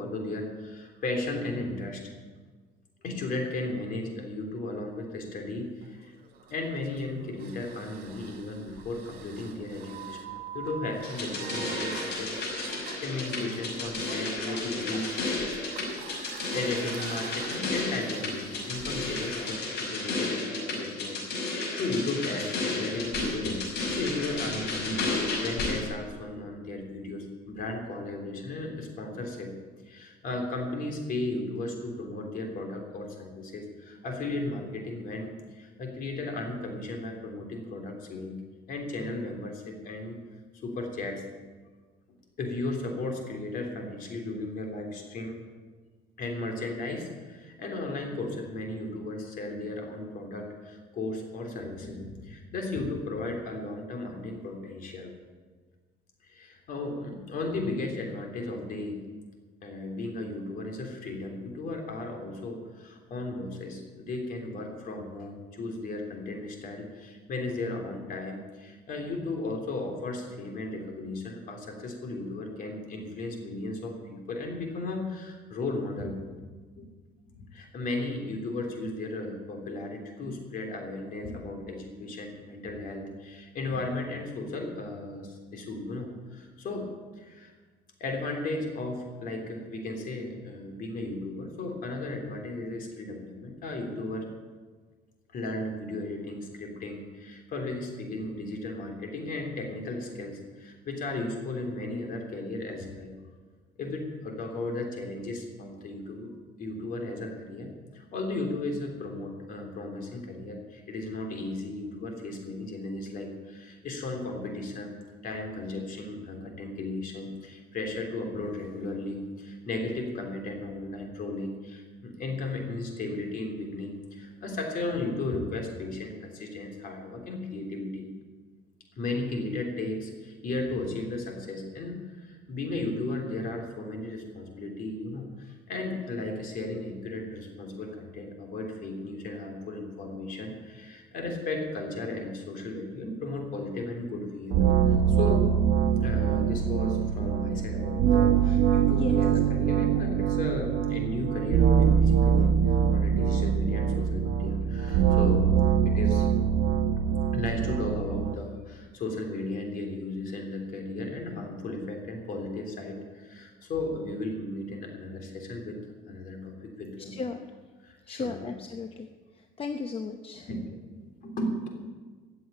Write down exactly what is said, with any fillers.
follow their passion and interest. A student can manage uh, YouTube along with the study, and many young creators earn money even before completing their education. YouTube helps in education, communication, content, creativity, editing, marketing, and identity. People get so YouTube has a very good video earn money when they start fun on their videos, brand collaboration, and sponsorship. Uh, companies pay YouTubers to promote their product or services. Affiliate marketing, when a creator earn commission by promoting products link, and channel membership and super chats. Viewer supports creator financially during the live stream, and merchandise and online courses. Many YouTubers sell their own product, course, or services. Thus, YouTube provide a long-term earning potential. Oh, on the biggest advantage of the uh, being a YouTuber is a freedom. YouTuber are also own bosses. They can work from home, choose their content style, manage their own time. Uh, YouTube also offers fame and recognition. A successful YouTuber can influence millions of people and become a role model. Many YouTubers use their uh, popularity to spread awareness about education, mental health, environment, and social uh, issues. You know, so advantage of, like, uh, we can say, uh, being a YouTuber. So another advantage is skill development. A YouTuber learn video editing, scripting, public speaking, digital marketing, and technical skills, which are useful in many other career as well. If we talk about the challenges of the YouTube YouTuber as a career, although YouTube is a promote, uh, promising career, it is not easy. YouTuber face many challenges like strong competition, time consumption, uh, content creation, pressure to upload regularly, negative comment and online trolling, income instability in beginning. A success on YouTube requires patience, consistency, hard work, and creativity. Many creator takes year to achieve the success, and being a YouTuber, there are so many responsibility, you know, and like sharing accurate, responsible content, avoid fake news and harmful information, respect culture and social value, and promote positive and good behavior. So uh, this was from my side about the YouTube as a career, and uh, it's a, a new career or emerging career on a digital media and social media. So it is nice to talk about the social media and their uses and the career and harmful effect and positive side. So we will meet in another session with another topic with you. Sure, sure, So absolutely. Thank you so much. thank you.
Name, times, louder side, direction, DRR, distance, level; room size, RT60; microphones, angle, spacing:
voice 1, 0.0-2.1 3.0-6.2 6.5-12.3 12.6-15.1 16.5-21.2 21.5-29.5 29.8-38.4 38.7-40.2 40.6-41.2 42.4-45.3 46.2-55.1 56.2-59.0 59.6-76.2 76.7-76.9 77.3-86.9 87.2-87.5 88.0-94.3 95.3-103.1 103.8-106.3 106.6-107.7 107.9-128.1 128.9-145.5 146.0-155.5 155.8-156.3 157.3-165.8 166.1-167.1 167.8-168.5 170.5-171.7, left 2 dB, 55° left, 2 dB, 3.4 m, -35 dB
sound 1, 5.8-19.5, right 5 dB, 60° right, 2.6 m, -43 dB
sound 2, 11.0-25.9, left 3 dB, 80° left, 5.8 m, -33 dB
sound 3, 144.5-158.3, right 8 dB, 90° right, 0.9 m, -24 dB
voice 2, 148.9-149.2 167.1-167.5 168.1-169.1 169.6-170.5, left 4 dB, 35° left, 6 dB, 0.8 m, -35 dB
14.5 x 7.8 x 8.6 m, 1.4 s
cardioid pair, 110°, 17 cm